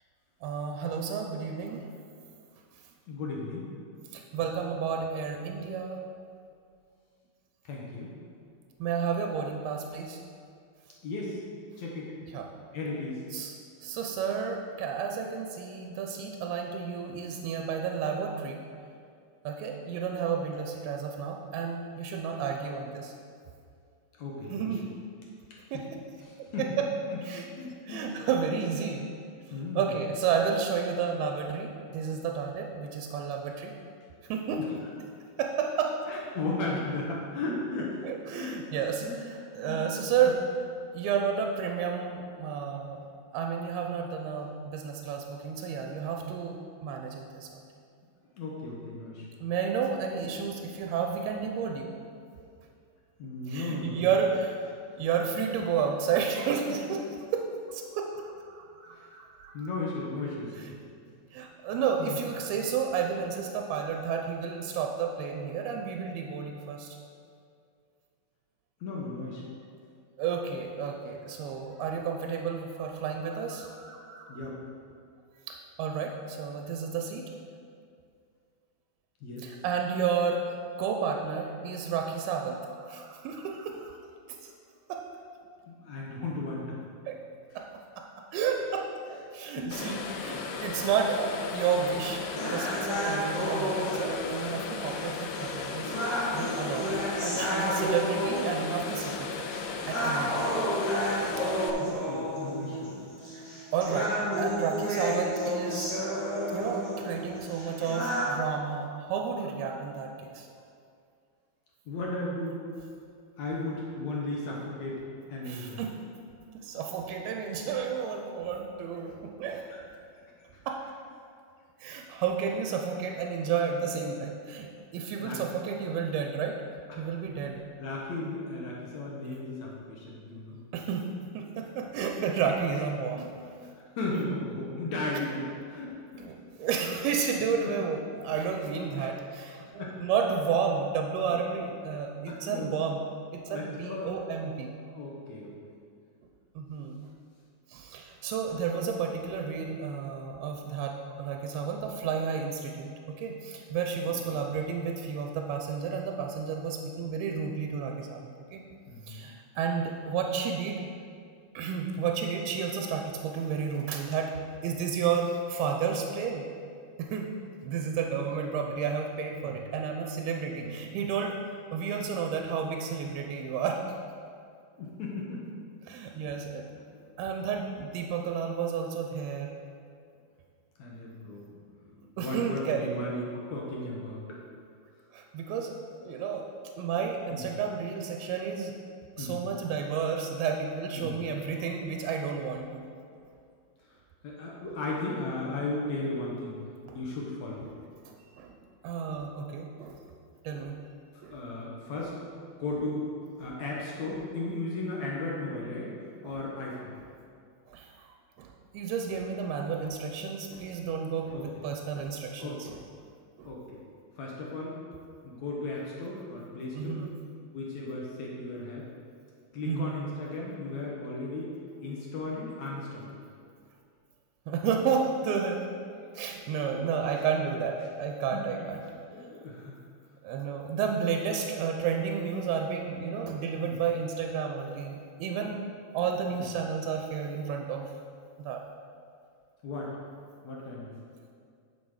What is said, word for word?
Uh, hello, sir. Good evening. Good evening. Welcome aboard Air India. Thank you. May I have your boarding pass, please? Yes, check it. Yeah. Here it is. So, sir, ca- as I can see, the seat aligned to you is nearby the laboratory. Okay, you don't have a window seat as of now, and you should not argue on this. Okay. Very easy. Okay, so I will show you the lavatory. This is the toilet, which is called lavatory. What? Yes. Uh, so, sir, you are not a premium. Uh, I mean, you have not done a business class booking, so yeah, you have to manage it this way. Okay, okay, Vash. May I know any issues? If you have, we can deboard you. No, no, no. You're you're free to go outside. No issues, no issues. Uh, no, if you say so, I will insist the pilot that he will stop the plane here and we will deboard you first. No, no, no issue. Okay, okay. So, are you comfortable for flying with us? Yeah. All right. So, this is the seat, Yes. and your co-partner is Rocky Sawant. I don't want to. It's not your wish. This is celebrity and not the celebrity. All right. And Rocky Sawant is, you know, creating so much of drama. How would you react in that case? What I would, I would only suffocate and enjoy. Suffocate and enjoy what want to. How can you suffocate and enjoy at the same time? If you will suffocate, you will dead, right? You will be dead. Rocky, uh, Rocky saw name is suffocation, you know. Rocky is a bomb. Die. Dude, no, I don't mean that. Not bomb. W R M. Uh, it's a bomb. It's a B O M B. Okay. So there was a particular reel uh, of that Raki Sawant, the Fly High Institute, okay, where she was collaborating with few of the passenger, and the passenger was speaking very rudely to Raki Sawant, okay. And what she did, what she did, she also started speaking very rudely. That is this your father's plane? This is a government property. I have paid for it, and I'm a celebrity. He told, we also know that how big celebrity you are. Yes, sir. And that Deepak Kalal was also there. And then, bro, what was Carry. everyone talking about? Because, you know, my Instagram reel section is so much diverse that it will show me everything which I don't want. Uh, I think uh, I would tell you one thing. You should follow. Ah, okay. Tell me. Uh, first, go to uh, App Store. You using an Android mobile, right? Or iPhone? You just gave me the manual instructions. Please don't go with personal instructions. Okay. Okay. First of all, go to App Store or Play Store, Mm-hmm. whichever set you have. Click on Instagram. You have already installed it, uninstall No, no, I can't do that. I can't, I can't. Uh, no, the latest uh, trending news are being, you know, delivered by Instagram only. Even all the news channels are here in front of that. What? What kind of?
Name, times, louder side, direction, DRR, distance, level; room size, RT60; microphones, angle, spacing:
voice 1, 0.4-1.9 4.1-6.0 8.8-10.2 12.3-12.5 13.3-13.5 13.8-18.6 19.5-23.1 24.5-24.9 25.7-25.9 26.6-26.9 27.2-27.5 27.9-29.1 29.8-33.7 34.3-34.7 35.4-35.9 38.0-40.4 40.9-43.1 43.3-47.6 49.4-51.9 53.5-54.6 55.0-57.0 57.3-59.6 61.3-67.0 70.2-74.5 75.5-77.3 79.4-84.0 84.4-84.5 84.9-85.0 87.1-87.2 87.6-87.7 88.0-95.9 96.3-99.5 99.9-100.4 103.3-106.0 106.5-110.5 115.5-115.9 116.6-119.6 120.7-120.8 121.8-126.6 127.0-127.6 130.7-131.1 131.3-133.3 134.2-134.4 136.2-143.0 143.3-144.7 146.6-147.0 147.7-150.9 151.2-158.6 159.1-160.8 161.6-164.3 164.6-166.4 167.0-167.3 167.6-171.4 171.7-173.8 175.9-176.6 177.2-179.6 182.2-182.9 185.1-186.5 186.8-188.7 189.2-192.8 196.9-197.0 198.1-198.6 198.8-200.0 200.4-200.7 201.2-201.4 204.1-204.2 206.2-206.4 207.7-208.1 208.4-212.8 213.4-213.5 216.7-217.1 219.7-220.0 224.5-228.8 230.2-235.6 235.9-237.9 238.4-238.6, right 6 dB, 90° right, 3 dB, 2.5 m, -31 dB
voice 2, 3.1-3.7 7.6-8.1 11.0-11.4 11.8-12.1 12.7-13.2 24.2-24.8 26.3-26.7 27.1-27.2 27.6-28.1 29.5-29.9 36.1-38.0 38.3-39.3 39.6-39.9 40.2-40.4 48.4-49.3 53.2-54.1 58.9-59.1 59.5-60.7 62.0-62.2 68.8-69.4 74.3-74.6 79.2-79.5 85.6-86.8 89.4-89.8 101.8-102.9 111.9-112.6 113.4-115.0 115.3-115.8 119.1-119.2 119.5-119.8 125.2-125.4 126.9-127.1 127.8-130.6 133.7-136.3 137.6-137.7 139.0-139.1 139.6-140.0 142.1-142.7 143.5-144.1 144.8-145.5 154.0-154.4 158.9-159.3 169.4-169.6 170.6-170.7 174.8-175.5 180.8-184.4 187.3-187.5 189.2-189.4 191.0-191.2 193.1-193.2 194.2-196.6 196.9-197.7 201.3-202.1 202.6-203.1 203.4-205.9 206.2-206.9 211.3-211.6 212.4-212.8 213.4-213.8 214.2-214.8 215.3-217.0 217.5-218.9 219.5-221.5 221.8-223.2 226.7-226.8 227.2-227.3 228.3-228.4 228.8-229.8 233.6-233.8 236.3-236.4 239.6-239.9 240.4-240.9, left 2 dB, 70° left, -3 dB, 1.8 m, -36 dB
sound 1, 89.7-101.7, left 5 dB, 90° left, 2.6 m, -36 dB
sound 2, 92.4-108.4, equal, 20° left, 1.1 m, -32 dB
9.6 x 5.9 x 4.7 m, 2.3 s
omnidirectional pair, 4.4 m